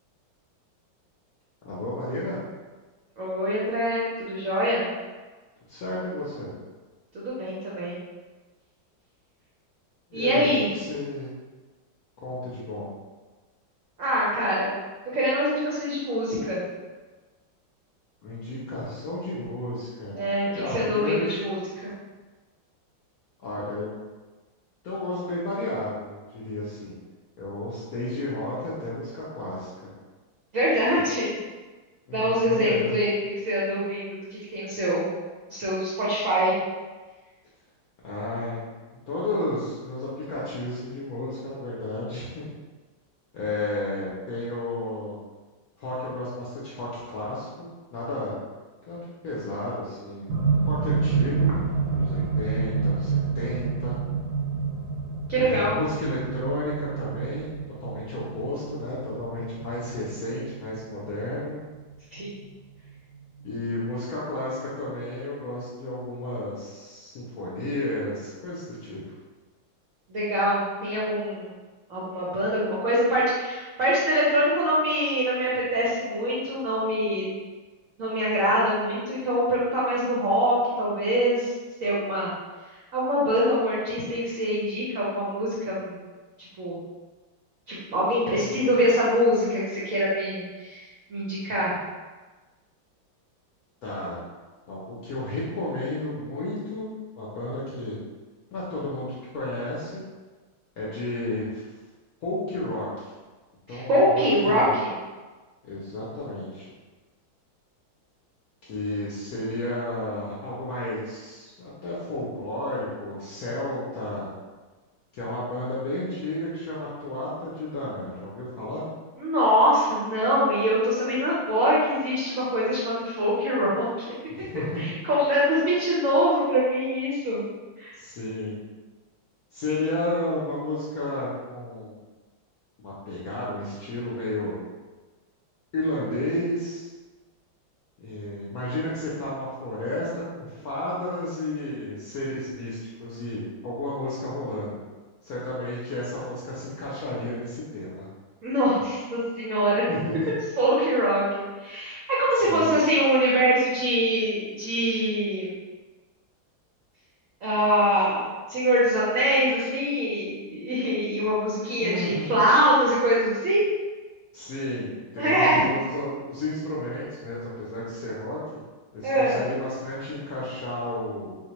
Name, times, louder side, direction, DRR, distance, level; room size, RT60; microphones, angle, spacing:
voice 1, 1.6-2.4 5.7-6.5 10.1-10.5 10.7-11.3 12.2-12.9 18.2-20.2 20.5-21.4 23.4-23.9 24.8-26.9 27.4-29.7 32.1-33.0 38.0-38.6 39.1-42.5 43.3-45.2 45.8-48.3 48.9-49.0 49.2-50.4 50.7-51.5 51.9-54.0 55.4-57.5 57.8-61.6 63.4-69.0 88.3-88.7 93.8-94.2 94.7-96.9 97.2-98.0 98.5-100.0 100.8-101.6 102.2-103.1 103.7-104.8 105.6-106.7 108.6-114.3 115.1-118.8 124.3-125.0 128.0-128.5 129.5-131.9 132.8-134.6 135.7-136.9 138.0-144.8 145.2-148.0 149.9-150.3 152.5-152.7 161.8-162.4 164.3-168.4 168.9-171.4, left 1 dB, 65° left, -7 dB, 0.9 m, -32 dB
voice 2, 3.2-4.9 7.1-8.0 10.1-10.7 14.0-14.7 15.1-16.6 20.1-21.9 30.5-31.3 32.1-33.1 33.4-35.1 35.5-36.5 55.3-55.8 62.1-62.3 70.1-71.5 71.9-77.3 78.0-81.5 81.8-82.3 82.9-86.0 86.6-86.8 87.7-90.8 91.1-91.8 103.9-104.9 119.2-123.9 124.8-127.4 127.8-128.0 148.4-149.9 150.6-151.2 151.6-155.5 157.4-158.2 158.5-163.6 165.2-165.6 169.0-169.4, equal, 65° right, -7 dB, 0.8 m, -24 dB
sound 1, 50.3-62.4 63.4-63.5, right 5 dB, 80° right, 1.4 m, -28 dB
4.2 x 2.2 x 2.9 m, 1.3 s
omnidirectional pair, 2.2 m